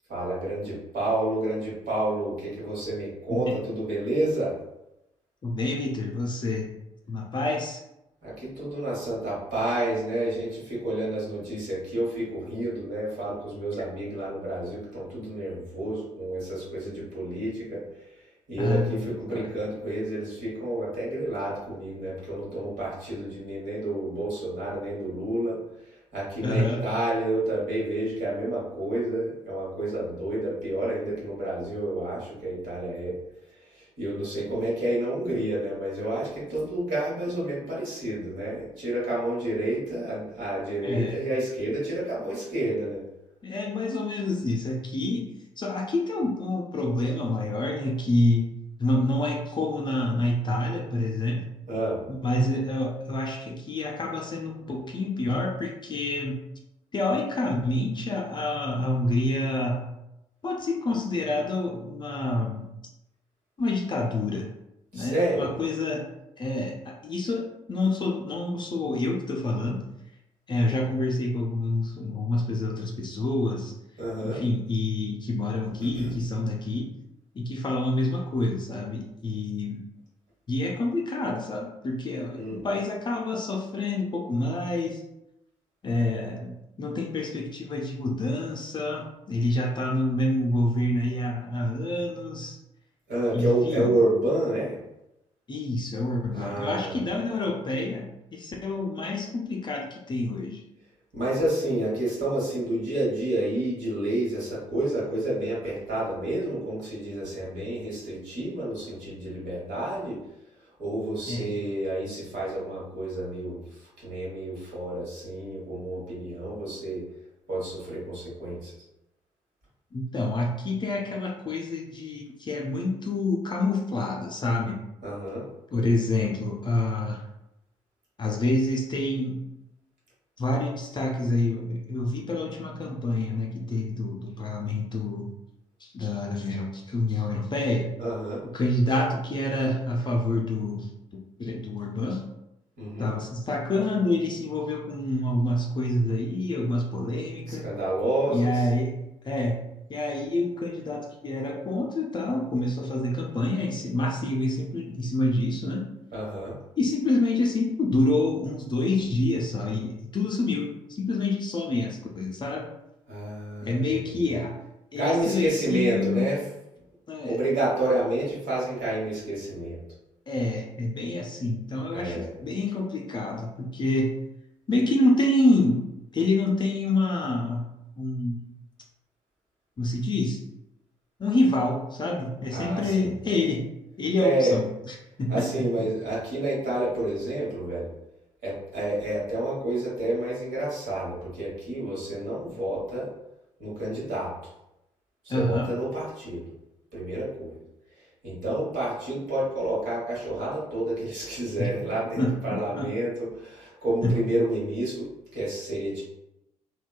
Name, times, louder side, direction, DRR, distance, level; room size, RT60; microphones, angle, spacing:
voice 1, 0.1-4.6 8.2-18.2 18.5-25.6 25.8-33.1 33.5-43.0 51.7-52.0 64.9-65.5 74.0-74.4 75.9-76.1 82.4-82.6 93.1-94.8 96.3-97.0 101.1-110.2 110.8-117.0 117.5-118.7 125.0-125.5 138.0-138.4 142.8-143.1 147.5-148.7 156.1-156.6 163.1-164.3 165.0-166.4 167.2-169.8 171.9-172.3 182.5-183.1 184.2-184.6 185.3-187.9 188.4-193.1 193.6-194.3 195.2-196.5 196.9-197.6 198.0-206.0, right 1 dB, 55° right, -6 dB, 1.4 m, -29 dB
voice 2, 5.4-6.7 7.1-7.8 18.6-19.0 19.3-19.4 26.4-26.9 40.8-41.2 43.4-45.3 45.6-48.5 48.8-51.5 52.1-56.4 56.9-59.9 60.4-62.7 63.6-64.5 64.9-66.1 66.4-69.8 70.5-73.7 74.2-76.9 77.3-79.8 80.5-85.0 85.8-92.6 93.3-93.9 95.5-100.6 111.3-111.6 119.9-124.8 125.7-127.2 128.2-129.4 130.4-135.3 135.8-137.9 138.5-142.2 143.0-147.7 148.3-149.0 149.2-149.6 149.9-155.9 156.8-162.7 163.6-164.5 164.9-166.3 167.1-167.4 170.3-174.1 174.7-175.8 176.1-177.7 178.0-178.4 179.8-180.4 181.2-183.7 184.0-184.7 185.2-185.5 195.3-195.7 201.6-201.7 202.2-202.9 204.0-204.1, left 2 dB, 30° left, 0 dB, 0.5 m, -27 dB
3.4 x 2.2 x 2.3 m, 0.88 s
figure-of-eight pair, 45°, 16 cm